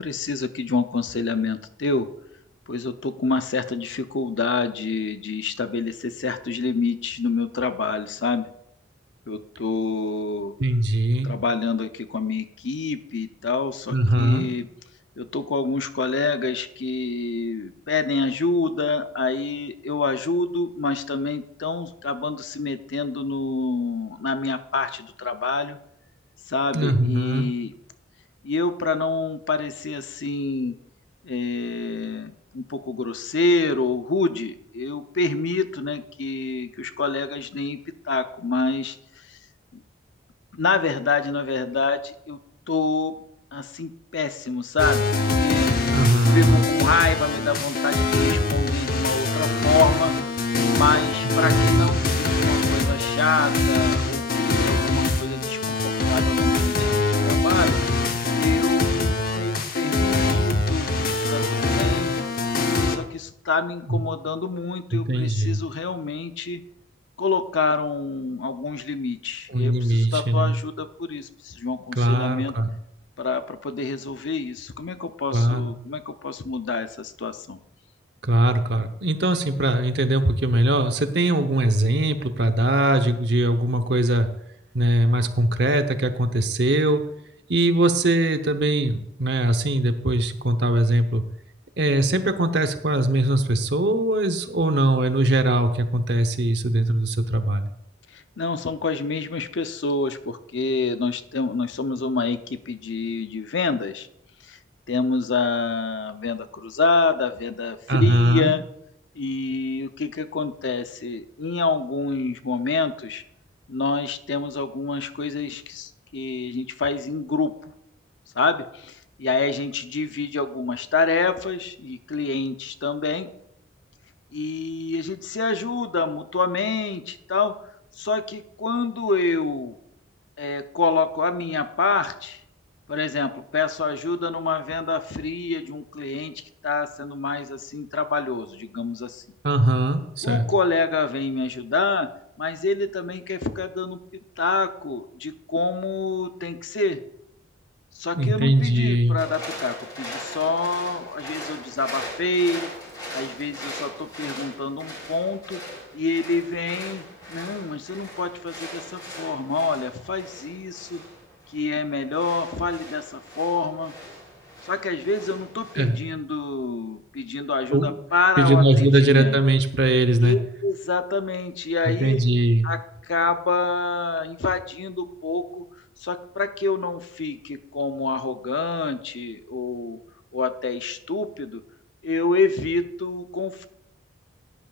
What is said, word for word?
Preciso aqui de um aconselhamento teu, pois eu tô com uma certa dificuldade de estabelecer certos limites no meu trabalho, sabe? Eu tô Entendi. trabalhando aqui com a minha equipe e tal, só Aham. que eu tô com alguns colegas que pedem ajuda, aí eu ajudo, mas também estão acabando se metendo no, na minha parte do trabalho, sabe? Aham. E, e eu, para não parecer assim, eh, um pouco grosseiro ou rude, eu permito, né, que, que os colegas deem pitaco, mas na verdade, na verdade, eu tô, assim, péssimo, sabe, porque fico Aham. com raiva, me dá vontade de responder de uma outra forma, mas para que não fique uma coisa chata ou que alguma coisa desconfortável no ambiente de trabalho, eu meio que permito, finjo que tá tudo bem, só que isso tá me incomodando muito e eu Entendi. preciso realmente colocar um alguns limites. Um E aí eu preciso da limite, tua né. ajuda por isso, preciso de um Claro, aconselhamento claro. para pra poder resolver isso. Como é que eu posso Claro. como é que eu posso mudar essa situação? Claro, claro. Então, assim, para entender um pouquinho melhor, você tem algum exemplo para dar de de alguma coisa, né, mais concreta que aconteceu? E você também, né, assim, depois de contar o exemplo, eh, sempre acontece com as mesmas pessoas ou não? É no geral que acontece isso dentro do seu trabalho? Não, são com as mesmas pessoas, porque nós temos nós somos uma equipe de de vendas. Temos a venda cruzada, a venda Aham. fria, e o que que acontece? Em alguns momentos, nós temos algumas coisas que s que a gente faz em grupo, sabe? E aí a gente divide algumas tarefas e clientes também, e a gente se ajuda mutuamente e tal, só que quando eu, eh, coloco a minha parte, por exemplo, peço ajuda numa venda fria de um cliente que está sendo mais, assim, trabalhoso, digamos assim. Aham, O certo. colega vem me ajudar, mas ele também quer ficar dando pitaco de como tem que ser. Só que eu não pedi Entendi. para dar pitaco, eu pedi só às vezes eu desabafei, às vezes eu só estou perguntando um ponto e ele vem: "Não, mas você não pode fazer dessa forma, olha, faz isso que é melhor, fale dessa forma". Só que às vezes eu não estou É. pedindo pedindo ajuda Ou para o pedindo ajuda atendimento. diretamente para eles, né. Exatamente. E aí Entendi. acaba invadindo um pouco, só que para que eu não fique como arrogante ou ou até estúpido, eu evito conf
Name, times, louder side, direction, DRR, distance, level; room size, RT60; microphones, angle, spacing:
voice 1, 0.0-2.1 2.7-8.5 9.3-10.5 11.2-14.7 15.2-25.8 26.5-27.7 28.4-30.8 31.2-37.8 38.0-39.0 39.7-39.8 40.5-42.4 42.7-43.1 43.5-46.0 46.3-50.1 50.7-57.8 58.4-62.1 62.6-66.6 67.2-72.6 73.2-77.6 98.1-104.1 104.5-104.6 104.9-108.6 109.2-113.2 113.7-117.6 118.4-123.3 124.3-127.5 128.0-129.8 130.4-132.4 132.9-136.3 136.6-139.2 140.2-142.1 142.4-144.0 144.4-147.0 148.0-152.7 153.1-155.6 155.9-161.0 161.5-163.9 164.7-169.4 170.2-172.2 172.6-175.6 176.0-180.0 180.3-181.6 182.0-183.7, left 4 dB, 80° left, 10 dB, 0.7 m, -26 dB
voice 2, 10.6-11.3 13.9-14.5 26.7-27.5 45.9-46.7 51.4-52.0 63.9-64.0 64.9-65.6 69.5-70.5 72.0-72.7 75.3-75.7 78.3-84.3 84.7-87.0 87.5-91.2 91.8-97.7 107.9-108.5 139.4-140.4 148.1-149.2 165.8-165.9 167.7-167.9 168.4-170.4 172.0-172.7, right 1 dB, 60° right, 8 dB, 0.9 m, -21 dB
sound 1, 44.8-63.0, left 3 dB, 50° left, 0.9 m, -23 dB
sound 2, 149.2-165.9, left 1 dB, 20° left, 3.7 m, -39 dB
16.5 x 10.0 x 2.4 m, 0.80 s
head